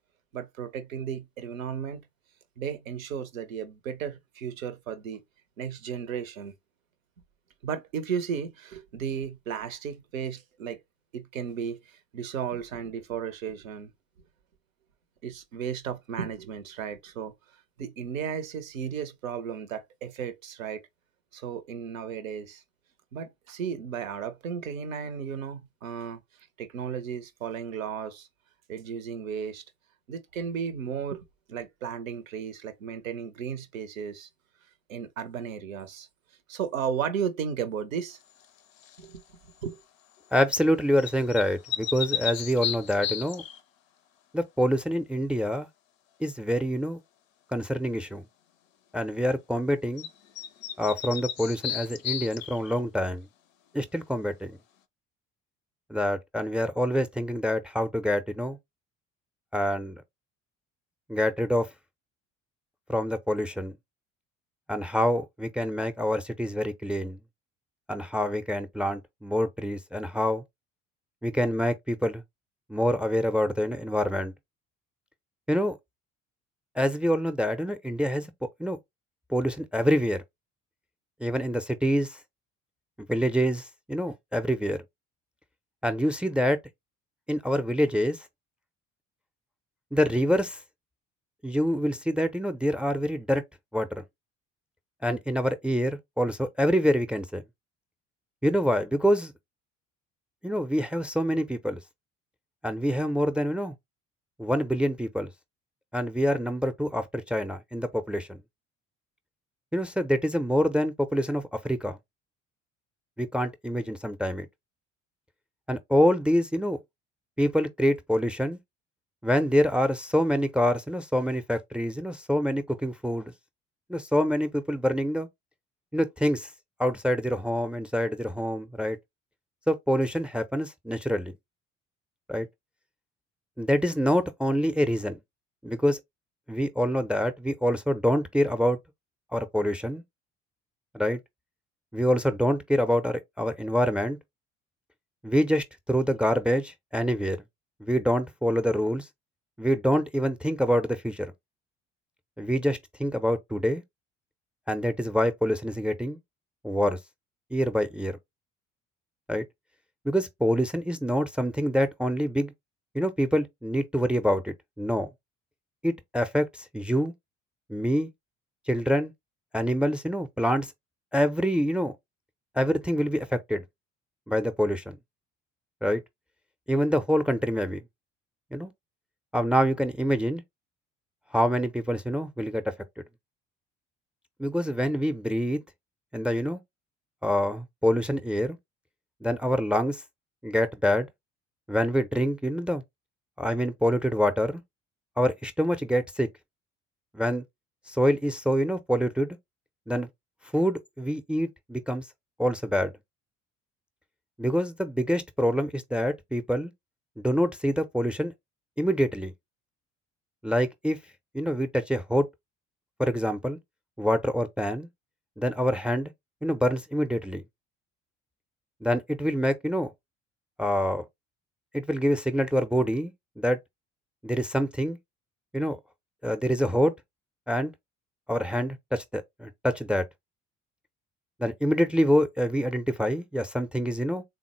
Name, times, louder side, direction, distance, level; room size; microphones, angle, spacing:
voice 1, 0.3-2.1 2.6-5.2 5.6-6.5 7.6-10.8 11.1-13.9 15.2-17.3 17.8-20.8 21.3-22.6 23.1-26.2 26.6-28.3 28.7-29.6 30.1-34.3 34.9-36.1 36.5-38.2 39.0-39.2 39.6-39.8, right 7 dB, 85° right, 0.6 m, -34 dB
sound 1, 38.8-39.2 41.0-43.6 50.0-50.1 50.3-52.8, left 9 dB, 80° left, 0.5 m, -33 dB
voice 2, 40.3-43.4 44.3-45.7 46.2-47.0 47.5-48.2 48.9-50.1 50.8-53.3 53.7-54.5 55.9-58.6 59.5-60.0 61.1-61.7 62.9-63.7 64.7-67.2 67.9-70.4 71.2-72.2 72.7-74.3 75.5-75.8 76.8-78.3 78.6-78.8 79.3-80.2 81.2-82.2 83.1-84.8 85.8-86.6 87.3-88.2 89.9-90.6 91.4-93.4 93.7-94.0 95.0-97.4 98.4-99.3 100.4-101.8 102.6-103.7 104.4-105.3 105.9-108.4 109.7-112.0 113.2-114.5 115.7-116.8 117.4-118.6 119.2-123.3 123.9-125.3 125.9-126.5 126.8-129.0 129.7-131.3 132.3-132.5 133.6-135.2 135.6-136.0 136.5-138.8 139.3-140.0 140.9-141.2 141.9-144.2 145.2-147.4 147.8-149.1 149.6-151.3 152.4-153.8 154.7-156.2 156.6-157.0 157.5-158.2 159.3-159.4 160.0-162.5 162.9-165.1 165.8-167.1 167.7-168.1 168.7-169.1 169.5-170.7 171.1-171.9 172.6-173.6 174.3-175.0 175.8-176.0 176.7-177.8 178.5-178.7 179.3-180.4 181.3-182.6 184.4-185.6 186.1-186.6 187.2-188.6 189.2-190.0 190.4-191.1 191.7-192.8 193.4-194.6 195.2-196.3 197.1-197.4 197.9-199.4 199.9-200.1 200.5-202.0 202.4-202.9 204.4-206.7 207.2-208.3 208.8-209.3 210.4-211.0 211.3-212.3 213.0-213.6 214.0-214.9 215.4-216.1 216.4-217.4 218.8-219.9 220.6-221.0 221.7-223.6 224.2-225.0 225.5-225.8 226.2-226.9 227.5-227.7 228.3-230.0 231.4-234.2, equal, 5° right, 0.4 m, -26 dB
3.6 x 2.1 x 3.0 m
figure-of-eight pair, 55°, 39 cm